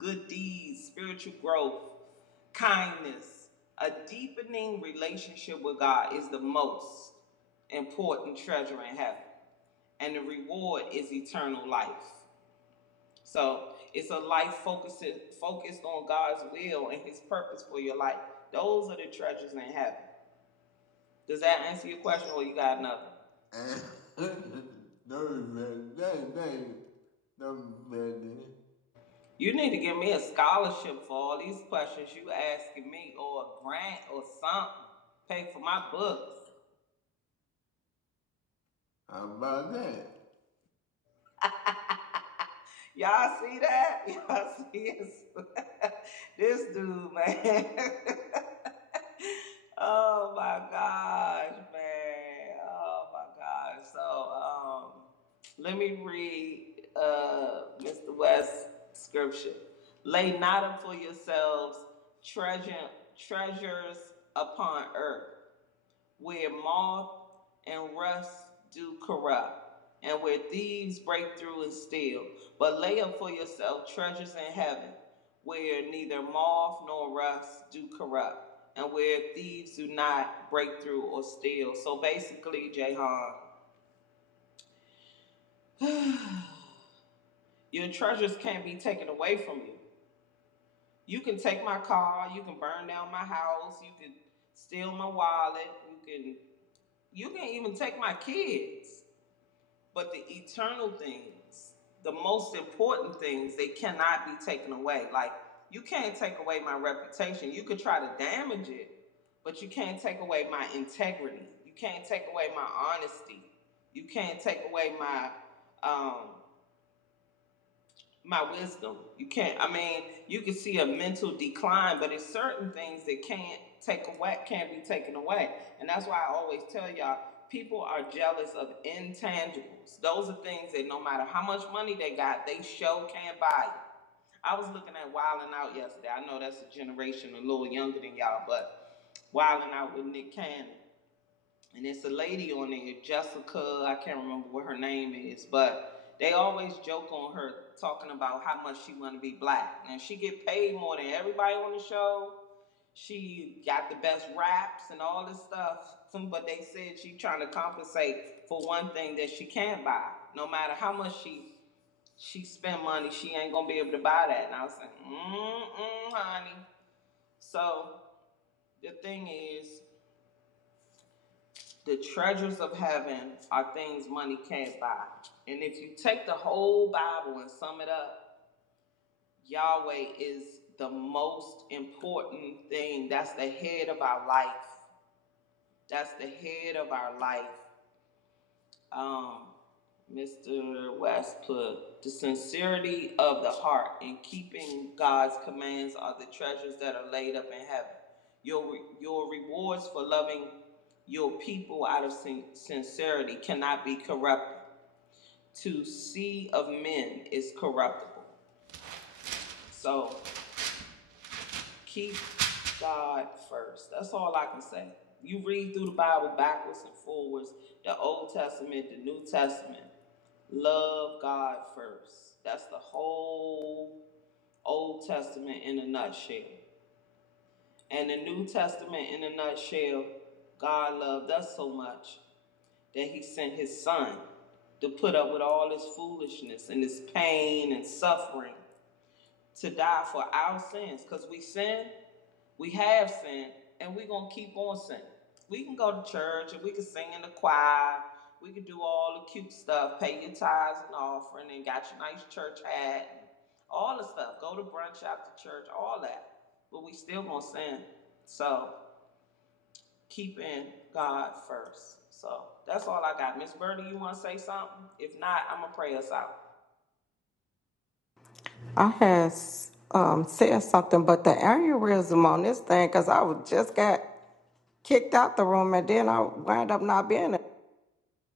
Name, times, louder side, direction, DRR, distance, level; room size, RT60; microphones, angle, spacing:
voice 1, 0.0-1.7 2.5-3.2 3.8-7.1 7.7-9.2 10.0-12.1 13.2-18.2 18.5-19.9 21.3-23.0 29.0-34.7 35.3-36.2 41.4-45.1 45.3-48.4 48.9-54.9 55.4-56.6 56.9-58.5 58.9-61.7 62.2-62.9 63.2-64.0 64.3-65.2 66.2-67.1 67.7-68.3 68.7-69.5 70.0-74.9 75.5-77.4 77.7-78.3 78.8-83.3 85.0-85.1 85.8-86.9 87.7-89.8 91.1-94.1 94.7-96.3 97.1-98.7 100.0-101.6 102.0-105.3 105.7-108.9 109.4-111.5 111.8-113.4 113.9-115.3 115.8-116.3 118.2-123.6 123.8-125.5 125.8-127.2 127.5-133.8 134.4-138.7 139.3-140.7 141.7-152.3 153.0-155.8 156.1-158.2 158.5-161.4 162.2-166.6 167.4-167.9 168.8-169.8 171.5-175.1 175.5-178.1 179.5-180.4 180.8-184.5 185.9-187.5 188.9-189.5 190.1-197.8 198.4-200.5 201.1-204.6 205.2-208.3 209.7-210.1 211.9-212.2 212.8-214.9 215.2-217.5 217.8-219.9 220.5-222.0 222.4-223.9 224.6-226.5 227.9-230.1 230.6-232.2 232.9-234.2 234.8-238.6 239.6-241.9 242.6-243.5 243.8-245.0 245.5-248.0 248.4-253.0 253.7-256.2 256.7-257.8 258.3-258.7 260.1-261.8 262.2-266.3, left 9 dB, 90° left, 7 dB, 1.2 m, -33 dB
voice 2, 23.5-26.8 27.4-28.5 39.1-40.1, left 6 dB, 55° left, 5 dB, 1.8 m, -37 dB
sound 1, 208.7-209.7 210.1-210.8 211.2-212.8, right 8 dB, 80° right, 1.7 m, -37 dB
voice 3, 268.6-269.6 269.9-274.0 274.8-277.4, left 2 dB, ahead, 14 dB, 0.4 m, -24 dB
14.5 x 13.5 x 5.1 m, 1.0 s
cardioid pair, 90°, 30 cm